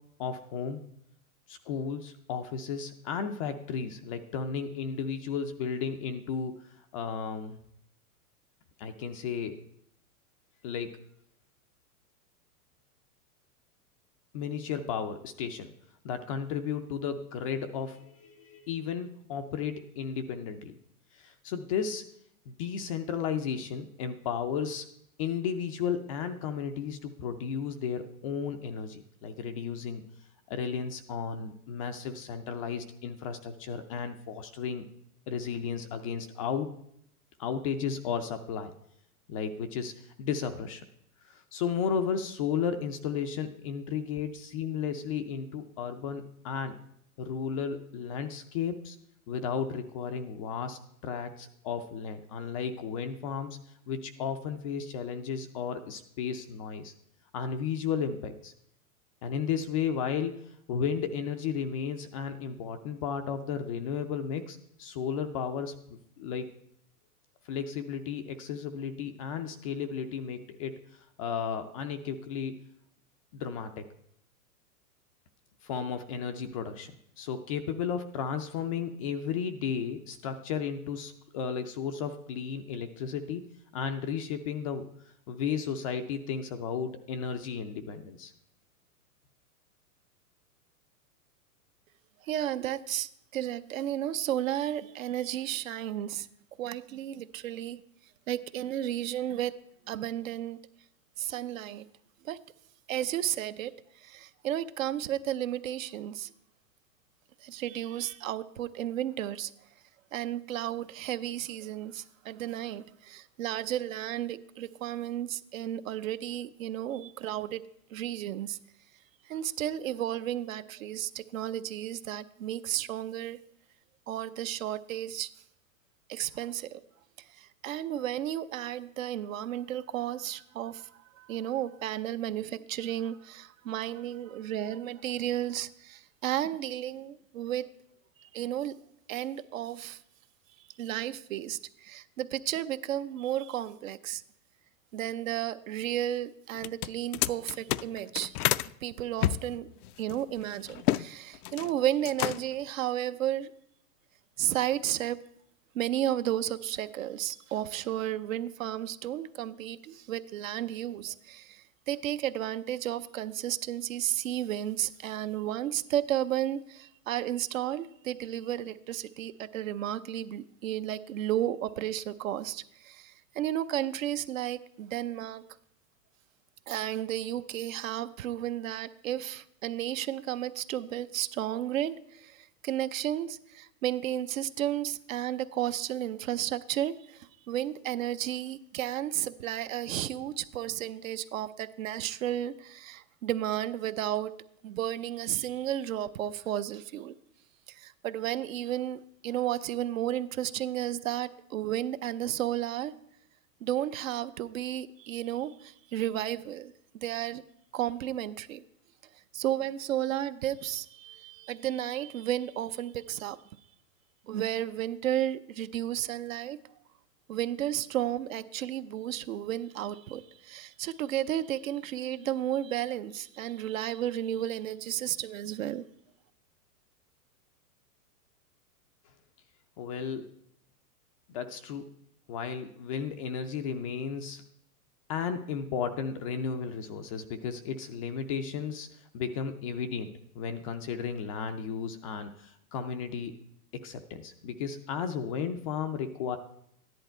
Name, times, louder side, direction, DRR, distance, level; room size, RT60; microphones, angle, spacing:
voice 1, 0.2-0.8 1.5-6.5 6.9-7.6 8.8-9.6 10.6-10.9 14.3-15.7 16.0-20.8 21.1-22.1 22.5-24.9 25.2-30.0 30.5-34.8 35.3-36.7 37.4-38.7 39.3-40.8 41.2-46.8 47.2-49.0 49.3-53.6 53.9-56.9 57.3-58.5 59.2-66.5 67.5-72.5 73.3-73.8 75.6-83.4 83.7-84.8 85.3-88.3 229.8-230.3 231.3-231.9 232.3-234.4 235.1-243.3 243.7-246.4, left 7 dB, 25° left, 8 dB, 0.4 m, -34 dB
voice 2, 92.2-96.3 96.6-97.8 98.3-99.6 99.9-100.6 101.2-101.8 102.2-102.4 102.9-103.7 104.0-106.3 107.4-109.5 110.1-117.6 117.9-118.6 119.3-123.4 124.1-125.3 126.1-126.8 127.4-130.9 131.2-137.7 138.3-138.8 139.1-140.0 140.8-144.2 144.9-148.3 148.8-149.7 150.0-153.5 154.4-155.2 155.7-175.4 176.7-194.3 194.6-197.2 197.7-202.9 203.6-207.4 207.7-208.6 209.3-213.4 214.3-216.6 217.3-225.8, right 12 dB, 60° right, 13 dB, 0.8 m, -33 dB
sound 1, 146.5-148.7 149.2-151.1 151.3-151.7 152.0-152.6, left 14 dB, 75° left, 0.5 m, -30 dB
13.5 x 10.5 x 4.4 m, 0.73 s
hypercardioid pair, 135°, 46 cm